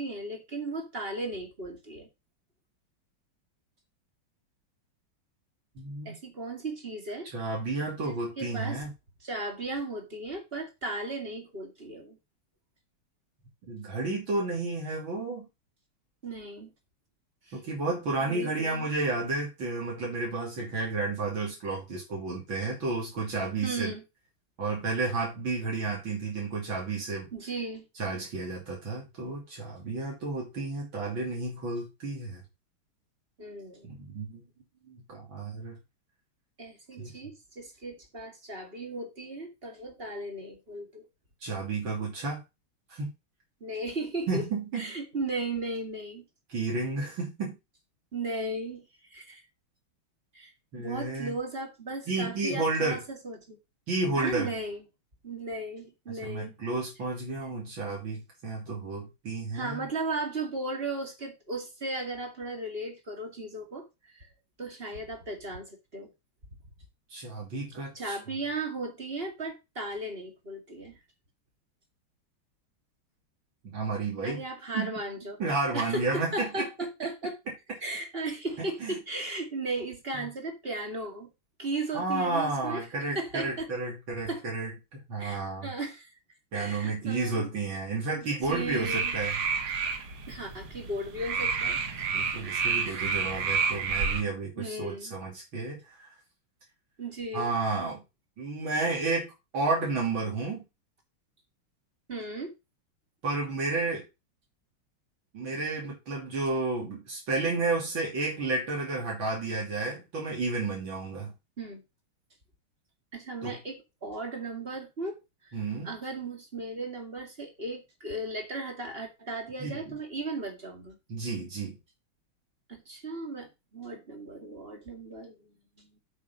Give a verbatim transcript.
है लेकिन वो ताले नहीं खोलती है। ऐसी कौन सी चीज है चाबियां तो जिसके होती पास हैं। चाबियां होती हैं पर ताले नहीं खोलती है वो? घड़ी तो नहीं है वो, नहीं। क्योंकि बहुत पुरानी घड़ी तो घड़ियां नहीं। मुझे याद है। तो मतलब मेरे पास एक है ग्रैंडफादर्स क्लॉक जिसको बोलते हैं, तो उसको चाबी से, हम्म। और पहले हाथ भी घड़ियां आती थी जिनको चाबी से जी। चार्ज किया जाता था। तो चाबियां तो होती हैं, ताले नहीं खोलती है। हम्म। हम्म, कार ऐसी की चीज जिसके पास चाबी होती है पर वो ताले नहीं खोलती। चाबी का गुच्छा नहीं। नहीं नहीं नहीं। की रिंग नहीं। बहुत क्लोज, आप बस की की काफी आप होल्डर, थोड़ा सा सोचिए। की हाँ होल्डर। नहीं। नहीं अच्छा, मैं नहीं। क्लोज पहुंच गया हूँ। चाबी क्या तो होती हाँ हैं। मतलब आप जो बोल रहे हो उसके उससे अगर आप थोड़ा रिलेट करो चीजों को तो शायद आप पहचान सकते हो। चाबी का छ- चाबियां होती हैं पर ताले नहीं खोलती है। हमारी भाई। अरे आप हार मान जाओ। हार मान गया मैं। नहीं, इसका आंसर है पियानो। कीज होती है ना हाँ, करेक्ट करेक्ट उसमें। करेक्ट करेक्ट करेक्ट, हाँ। पियानो में कीज हाँ, होती हैं, इनफैक्ट कीबोर्ड भी हो जी। सकता है। हाँ कीबोर्ड भी हो सकता है। बिल्कुल, इसके भी दो दो जवाब है, तो मैं भी अभी कुछ सोच हम्म। समझ के। जी। हाँ, मैं एक ऑड नंबर हूं, हम्म। पर मेरे मेरे मतलब जो स्पेलिंग है उससे एक लेटर अगर हटा दिया जाए तो मैं इवन बन जाऊंगा। हम्म। अच्छा, तो मैं एक ऑड नंबर हूँ। हम्म अगर मुझ मेरे नंबर से एक लेटर हटा हटा दिया जी जाए तो मैं इवन बन जाऊंगा। जी जी। अच्छा, मैं ऑड नंबर हूँ, ऑड नंबर।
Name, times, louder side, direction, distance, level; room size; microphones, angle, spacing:
voice 1, 0.0-2.1 6.1-7.3 8.0-8.8 9.2-12.2 16.2-16.7 17.5-17.6 18.3-18.9 23.6-24.0 27.3-27.9 33.4-33.9 36.6-41.0 43.6-44.4 44.7-46.3 48.1-49.4 50.3-50.5 50.8-53.6 54.2-54.8 55.2-56.5 59.5-64.3 64.6-66.1 67.9-71.0 74.2-75.4 75.7-77.4 77.8-81.3 81.6-82.8 83.1-83.7 84.2-84.4 85.2-86.1 86.5-87.5 88.1-89.1 90.3-92.3 92.8-93.1 94.5-95.2 97.0-97.6 102.1-102.5 111.6-111.8 113.1-115.2 115.4-115.6 115.8-121.0 122.7-125.9, right 2 dB, 30° right, 2.3 m, -36 dB
voice 2, 5.8-6.2 7.3-8.9 13.7-15.5 17.5-23.9 24.6-27.3 28.0-32.4 33.8-34.4 34.9-35.8 37.0-37.1 41.4-42.4 42.9-43.1 44.3-44.9 46.5-47.6 50.7-51.3 52.1-53.0 53.9-54.5 56.1-59.9 67.1-68.2 73.6-74.4 74.7-74.9 75.4-76.7 77.5-77.6 78.8-79.0 81.9-85.7 86.5-89.4 92.1-96.1 97.3-98.0 98.4-100.6 103.2-104.1 105.3-111.3 113.4-113.5 115.5-115.9 119.6-119.9 121.1-121.8, right 3 dB, 70° right, 3.8 m, -31 dB
sound 1, 88.4-94.2, right 5 dB, 90° right, 2.3 m, -30 dB
8.5 x 4.9 x 5.6 m
omnidirectional pair, 2.3 m